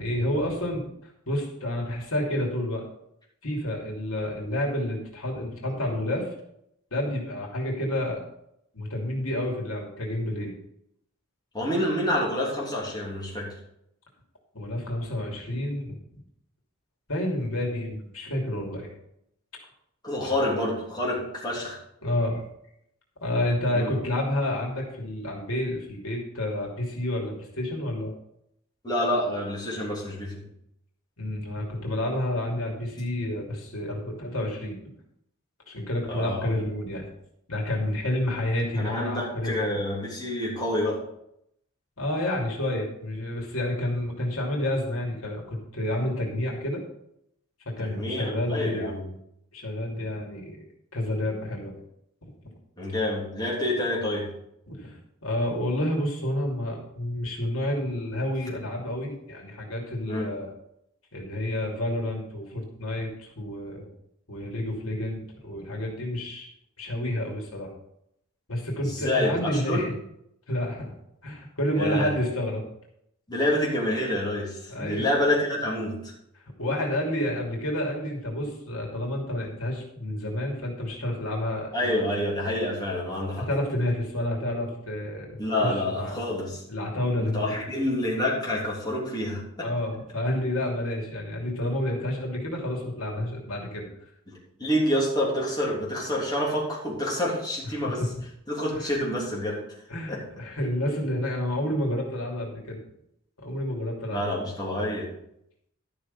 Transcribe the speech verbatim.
ايه هو اصلا. بص انا بحسها كده طول الوقت. فيفا ال- اللعب اللي بتتحط اللي بتتحط على الغلاف ده بيبقى حاجه كده، مهتمين بيه قوي في اللعبه كجيم بلاي. هو مين مين على الغلاف خمسة وعشرين؟ انا مش فاكر. غلاف خمسة وعشرين باين مبابي، مش فاكر والله. هو خارق برضه، خارق فشخ. اه. آه، انت كنت تلعبها عندك في ال- على البيت في البيت، آه، بي سي ولا بلاي ستيشن ولا؟ لا لا، بلاي ستيشن بس مش بي سي. مم، انا كنت بلعبها عندي على البي سي، آه، بس انا كنت تلاتة وعشرين، عشان كده كنت بلعب كاري اه، ريمود يعني. ده كان حلم حياتي ان كان انا العب عندك كاري ريمود. آه، بي سي قوي بقى. اه يعني شويه، مش بس يعني كان ما كانش عامل لي ازمه يعني، كان- كنت عامل تجميع كده، فكان تجميع شغال طيب يا لي عم. شغال لي يعني كذا لعبه حلوه. جامد. لعبت ايه تاني طيب؟ آه والله بص، هو انا ما مش من نوع الهاوي العاب قوي يعني، حاجات مم. ال- اللي هي فالورانت وفورتنايت و وليج اوف ليجند والحاجات دي مش مش هاويها قوي الصراحه. بس كنت ازاي كان ما عندي بتلعبش دول؟ لا. كل ما اقولها حد يا يستغرب. دي لعبة الجماهير يا ريس، دي ايوه. اللعبة التي لا تموت. واحد قال لي قبل كده، قال لي انت بص، طالما انت ما لعبتهاش من زمان فانت مش هتعرف تلعبها ايوه دلوقتي. ايوه، دي حقيقة فعلا، ما عنده مش حق. هتعرف تنافس ولا هتعرف ت- لا تخش لا لا مع خالص. العتاولة اللي هناك. المتوحدين اللي هناك هيكفروك فيها. اه فقال لي لا بلاش يعني، قال لي طالما ما لعبتهاش قبل كده خلاص ما تلعبهاش بعد كده. ليك يا اسطى، بتخسر بتخسر شرفك وبتخسر الشتيمة بس. تدخل تشتم بس بجد. الناس اللي هناك انا عمري ما جربت العبها قبل كده، عمري ما جربت لا العبها. لا، مش طبيعية.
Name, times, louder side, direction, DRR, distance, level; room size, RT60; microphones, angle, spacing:
voice 1, 0.0-2.9 3.4-6.3 6.9-8.3 8.7-10.5 14.5-16.0 17.1-18.9 20.2-20.3 22.0-22.4 23.2-28.1 31.2-34.9 35.7-37.0 37.5-39.8 42.0-46.8 47.8-49.0 49.5-50.6 50.9-51.8 52.2-52.3 54.7-54.9 55.2-60.5 61.1-63.9 64.3-66.5 66.8-67.7 68.5-69.9 70.5-70.9 71.2-72.6 74.7-75.1 76.6-82.0 83.4-86.2 86.7-87.7 89.6-93.9 97.8-98.1 98.7-98.9 99.9-102.8 103.4-104.2, left 1 dB, 80° left, 0 dB, 2.8 m, -29 dB
voice 2, 11.5-13.5 20.0-21.8 23.7-23.9 28.8-30.4 36.1-36.5 38.8-41.0 47.8-49.0 52.8-54.3 60.1-60.3 69.0-69.9 71.8-72.1 73.3-76.1 81.7-83.5 85.4-86.6 87.2-89.7 94.6-98.0 98.5-99.6 100.1-100.2 104.1-105.1, left 1 dB, 20° left, -5 dB, 3.4 m, -28 dB
12.0 x 6.5 x 5.6 m, 0.76 s
head